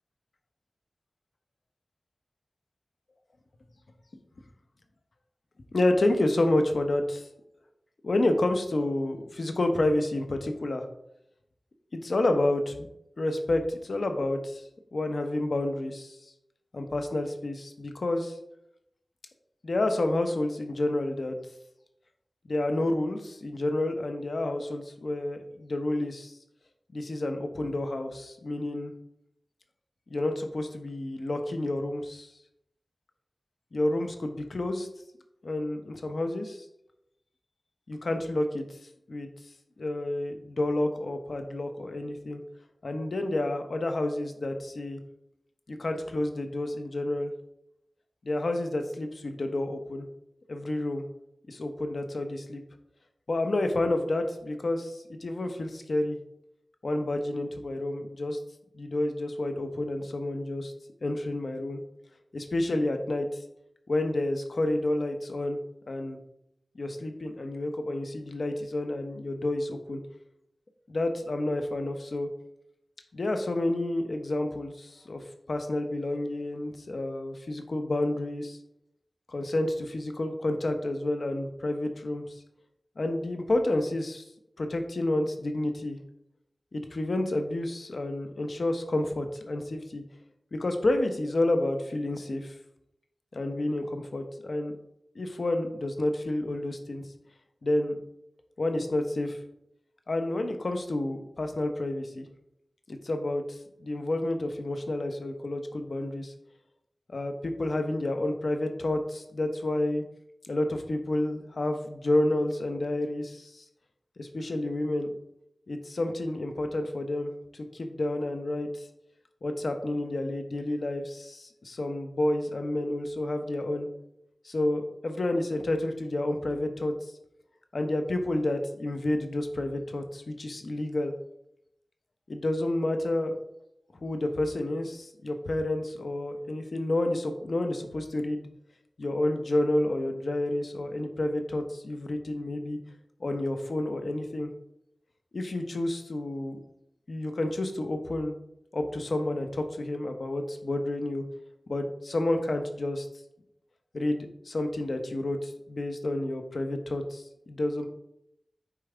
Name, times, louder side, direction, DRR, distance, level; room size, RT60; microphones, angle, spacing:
voice 1, 5.7-7.3 8.0-10.9 11.9-12.9 13.2-14.6 14.9-16.3 16.7-18.4 19.6-21.4 22.5-26.4 26.9-28.9 30.1-32.3 33.7-34.9 35.4-36.6 37.9-38.6 39.1-39.3 39.8-42.4 42.8-45.0 45.7-47.3 48.2-50.1 50.5-51.0 51.5-52.6 53.3-56.2 56.8-58.4 58.7-60.7 61.0-61.8 62.3-63.4 63.9-65.6 65.9-66.2 66.7-70.0 70.9-72.3 73.1-75.2 75.5-78.6 79.3-82.2 83.0-84.2 84.6-86.0 86.7-90.0 90.5-92.5 93.3-94.7 95.1-97.0 97.6-98.0 98.6-99.4 100.1-102.3 102.9-106.3 107.1-110.0 110.4-113.6 114.2-115.1 115.7-118.9 119.4-123.9 124.4-126.9 127.7-131.1 132.3-133.4 134.0-138.5 139.0-142.8 143.2-144.5 145.3-146.6 147.1-148.4 148.7-151.2 151.7-153.1 153.9-157.9, left 1 dB, 75° left, 6 dB, 0.9 m, -29 dB
7.5 x 4.6 x 3.4 m, 0.79 s
wide cardioid pair, 45°, 0 cm